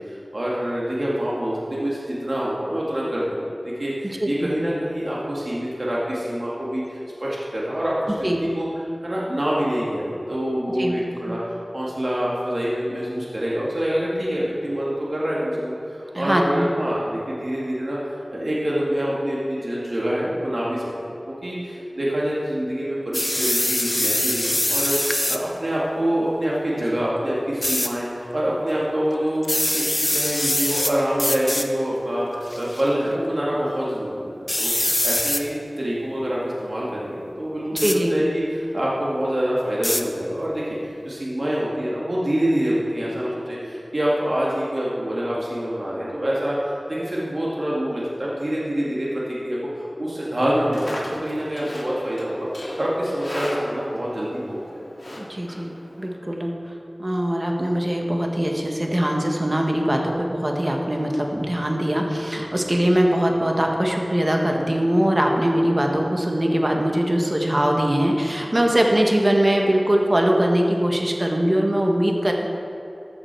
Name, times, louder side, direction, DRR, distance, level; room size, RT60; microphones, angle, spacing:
voice 1, 0.0-8.1 8.5-8.7 9.0-29.4 29.7-29.8 30.1-54.8, equal, 55° right, -6 dB, 1.8 m, -26 dB
voice 2, 4.0-4.5 8.2-8.4 10.8-10.9 11.2-11.3 16.1-16.7 37.8-38.1 55.1-56.7 57.0-72.3, right 1 dB, 35° right, 1 dB, 1.4 m, -21 dB
Spray Can, 23.1-25.4 27.6-27.9 29.4-30.9 31.2-31.7 32.5-32.8 34.5-35.4 37.8-38.0 39.8-40.0, left 1 dB, 25° left, 0.7 m, -23 dB
Livestock farm animals working animals, 50.5-56.1, left 1 dB, 55° left, 2.0 m, -37 dB
14.5 x 6.0 x 4.6 m, 2.8 s
wide cardioid pair, 50°, 0 cm